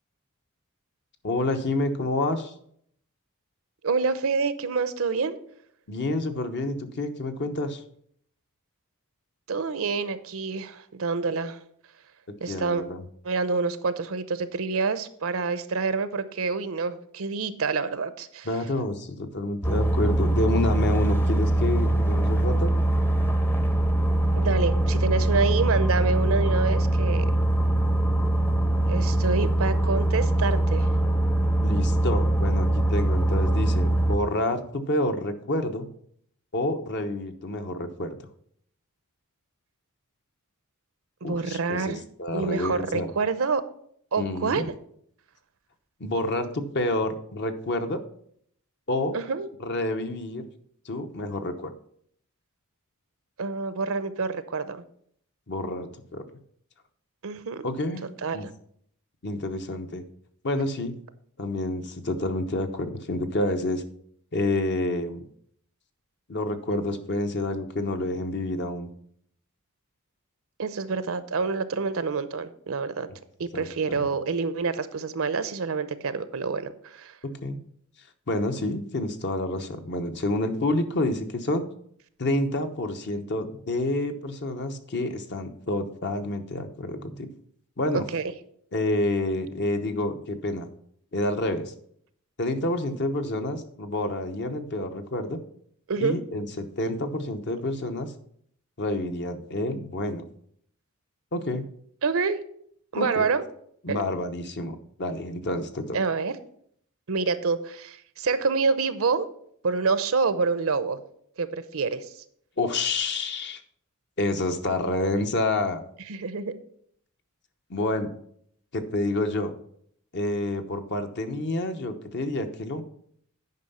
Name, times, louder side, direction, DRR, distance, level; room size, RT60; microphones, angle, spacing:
voice 1, 1.2-2.5 5.9-7.8 12.5-13.0 18.4-22.7 31.6-35.9 36.5-38.2 41.2-43.1 44.2-44.7 46.0-48.0 48.9-49.1 49.6-50.4 50.8-51.7 55.5-56.2 57.6-58.1 58.3-58.4 59.2-60.0 60.4-60.9 61.4-63.8 64.3-65.3 66.3-68.9 73.5-74.1 77.2-77.6 78.3-81.7 82.2-87.3 87.8-88.0 88.7-90.7 91.1-91.7 92.4-95.4 96.0-98.1 98.8-100.2 101.3-101.6 103.0-103.3 103.8-106.0 112.6-113.6 114.2-115.8 117.7-118.1 118.7-119.5 120.1-122.8, left 2 dB, 55° left, 6 dB, 1.0 m, -28 dB
voice 2, 3.8-5.4 9.5-11.6 12.4-12.8 13.2-18.5 24.3-27.3 28.9-30.9 41.2-42.0 42.3-43.6 44.1-44.6 49.1-49.5 53.4-54.8 57.2-57.7 58.2-58.5 70.6-73.1 73.4-77.2 87.9-88.2 95.9-96.2 102.0-102.4 102.9-103.4 103.9-104.0 105.9-106.3 107.1-109.3 109.6-111.0 111.4-112.1 116.1-116.6, right 4 dB, 70° right, 13 dB, 0.7 m, -27 dB
sound 1, 19.6-34.2, right 1 dB, 10° left, 0.7 m, -22 dB
9.5 x 5.5 x 5.5 m, 0.65 s
head